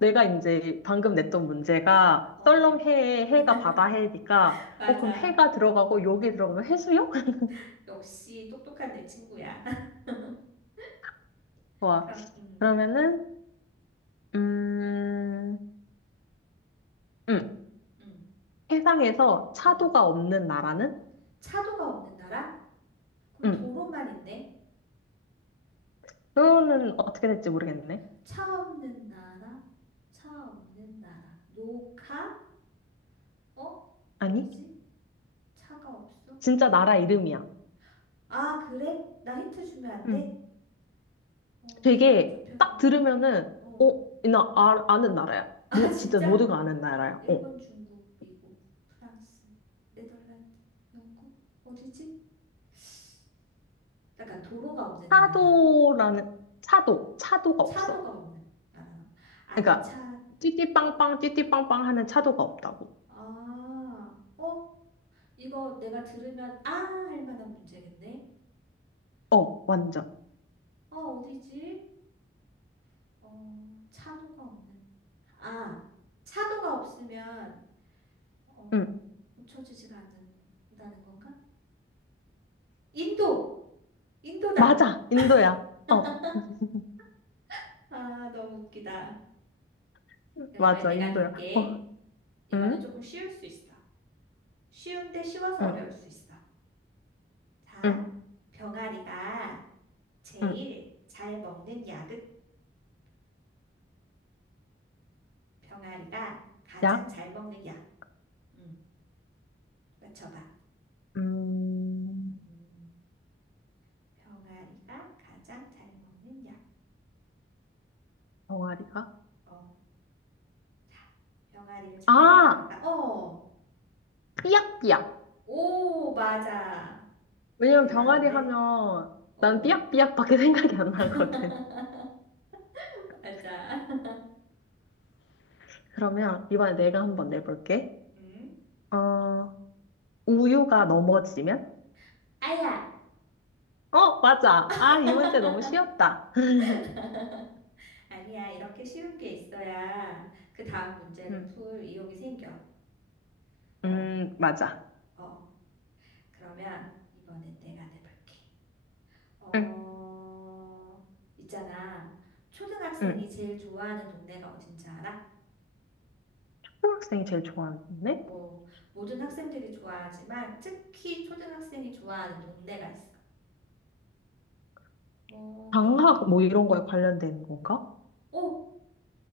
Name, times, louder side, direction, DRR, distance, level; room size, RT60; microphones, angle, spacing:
voice 1, 0.0-2.2 2.5-4.5 5.0-7.5 11.8-12.0 12.6-13.2 14.3-15.6 17.3-17.5 18.7-20.9 23.4-23.6 26.4-27.0 27.2-28.0 34.2-34.4 36.4-37.5 40.0-40.2 41.8-42.3 42.6-43.4 43.8-43.9 44.2-45.4 45.7-45.9 46.1-47.4 55.1-56.2 56.7-57.7 59.6-59.8 60.4-62.8 69.3-70.0 78.7-78.9 84.6-85.5 85.9-86.0 86.7-86.8 90.4-91.3 91.6-91.8 92.5-92.8 95.6-95.7 97.8-98.0 100.4-100.5 106.8-107.0 111.2-112.4 118.5-119.0 122.1-122.6 124.4-125.0 127.6-129.1 129.4-131.1 136.0-137.8 138.9-139.5 140.3-141.6 143.9-146.8 151.3-151.5 153.8-154.8 159.5-159.7 163.0-163.1 166.8-168.2 175.7-177.8, left 4 dB, 85° left, 14 dB, 0.6 m, -23 dB
voice 2, 4.4-5.3 7.5-8.5 8.8-10.3 10.8-10.9 12.1-12.7 18.0-18.2 19.6-19.7 21.4-22.5 23.6-24.4 26.4-27.0 28.3-29.6 30.1-32.3 33.6-33.7 34.2-34.7 35.6-36.0 36.3-36.4 37.8-37.9 38.3-38.9 39.2-40.2 41.6-42.6 43.6-43.9 45.7-46.4 47.2-48.5 49.0-49.2 49.9-50.4 50.9-51.1 51.6-52.1 52.7-53.2 54.3-55.4 57.7-58.4 58.7-60.2 63.1-64.6 65.4-68.2 70.9-71.8 73.2-74.8 75.4-75.7 76.3-77.6 78.5-78.8 79.5-80.4 80.8-81.3 82.9-83.4 84.2-84.7 85.2-85.3 86.2-86.3 87.5-87.6 87.9-89.2 90.5-91.7 92.5-93.8 94.7-96.4 97.7-98.0 98.5-99.6 100.3-100.8 101.1-102.2 105.6-106.4 106.7-107.8 108.5-108.8 110.1-110.4 112.5-112.9 114.2-116.6 119.5-119.7 120.9-121.1 121.5-123.4 125.5-127.1 128.0-128.4 129.4-129.8 131.0-131.2 131.5-132.0 132.7-134.2 138.2-138.5 142.0-142.1 142.4-142.8 144.7-144.9 145.2-145.7 146.6-147.4 147.8-152.6 153.8-154.1 155.2-155.4 156.0-156.9 157.3-157.9 158.3-158.4 159.4-161.0 161.5-162.1 162.5-165.1 168.3-172.9 175.3-176.2 178.3-178.5, right 1 dB, 65° right, -2 dB, 3.7 m, -38 dB
7.9 x 6.7 x 6.6 m, 0.70 s
head